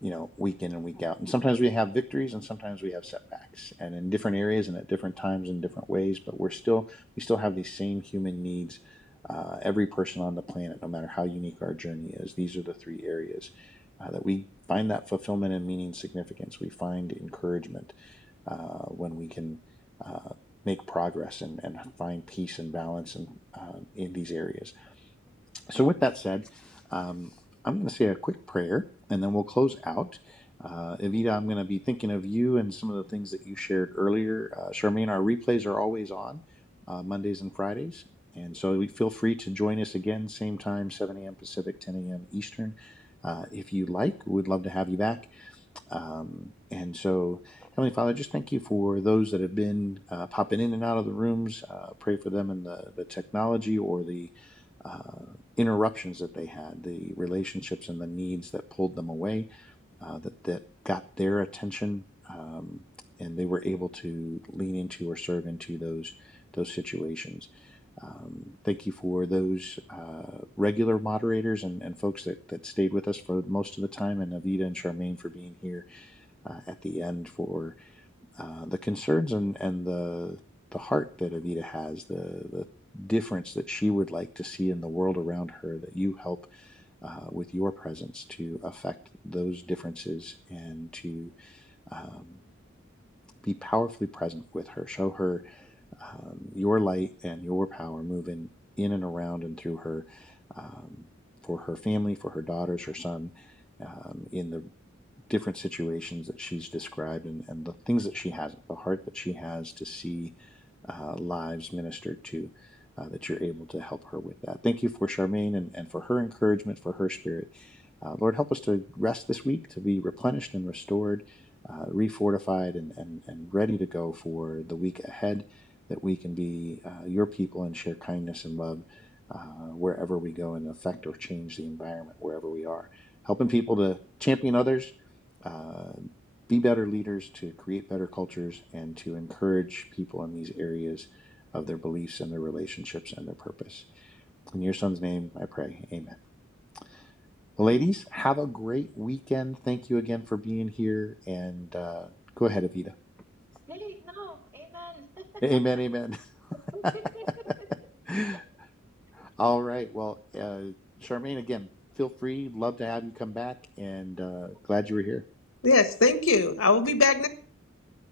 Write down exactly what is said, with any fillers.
you know, week in and week out. And sometimes we have victories and sometimes we have setbacks, and in different areas and at different times in different ways, but we're still, we still have these same human needs. Uh, every person on the planet, no matter how unique our journey is, these are the three areas uh, that we find that fulfillment and meaning, significance. We find encouragement uh, when we can uh, make progress and, and find peace and balance in, uh, in these areas. So with that said, um, I'm going to say a quick prayer and then we'll close out. Uh, Evita, I'm going to be thinking of you and some of the things that you shared earlier. Uh, Charmaine, our replays are always on uh, Mondays and Fridays. And so we feel free to join us again, same time, seven a m Pacific, ten a m Eastern. Uh, if you like, we'd love to have you back. Um, and so, Heavenly Father, just thank you for those that have been uh, popping in and out of the rooms. Uh, pray for them in the, the technology or the uh, interruptions that they had, the relationships and the needs that pulled them away, uh, that, that got their attention, um, and they were able to lean into or serve into those, those situations. Um, thank you for those uh, regular moderators and, and folks that, that stayed with us for most of the time, and Evita and Charmaine for being here uh, at the end for uh, the concerns and, and the, the heart that Evita has, the, the difference that she would like to see in the world around her, that you help uh, with your presence to affect those differences and to um, be powerfully present with her. Show her Um, your light and your power moving in and around and through her, um, for her family, for her daughters, her son, um, in the different situations that she's described, and, and the things that she has, the heart that she has to see uh, lives ministered to, uh, that you're able to help her with that. Thank you for Charmaine and, and for her encouragement, for her spirit. Uh, Lord, help us to rest this week, to be replenished and restored, uh, refortified and, and, and ready to go for the week ahead, that we can be uh, your people and share kindness and love uh, wherever we go and affect or change the environment wherever we are. Helping people to champion others, uh, be better leaders, to create better cultures, and to encourage people in these areas of their beliefs and their relationships and their purpose. In your son's name, I pray. Amen. Well, ladies, have a great weekend. Thank you again for being here. And uh, go ahead, Evita. Hey, no. Amen, amen. All right. Well, uh, Charmaine, again, feel free. Love to have you come back, and uh, glad you were here. Yes, thank you. I will be back next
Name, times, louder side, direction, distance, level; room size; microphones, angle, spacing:
voice 1, 0.0-19.6 20.0-20.3 20.6-25.1 25.7-28.8 29.1-36.6 36.9-38.0 38.3-59.7 60.0-60.6 60.8-62.8 63.2-78.0 78.3-80.4 80.7-82.7 82.9-89.0 89.2-92.4 93.4-98.5 98.8-101.0 101.4-104.7 105.3-134.9 135.4-136.1 136.5-144.2 144.5-146.2 146.8-147.1 147.6-152.9 155.4-156.6 156.8-156.9 157.5-157.6 158.1-158.5 159.1-161.7 161.9-165.2, equal, 5° left, 0.5 m, -31 dB
voice 2, 153.6-155.4 156.5-157.2, right 1 dB, 10° right, 2.4 m, -43 dB
voice 3, 165.6-167.3, left 3 dB, 75° left, 1.5 m, -21 dB
13.5 x 9.6 x 6.4 m
head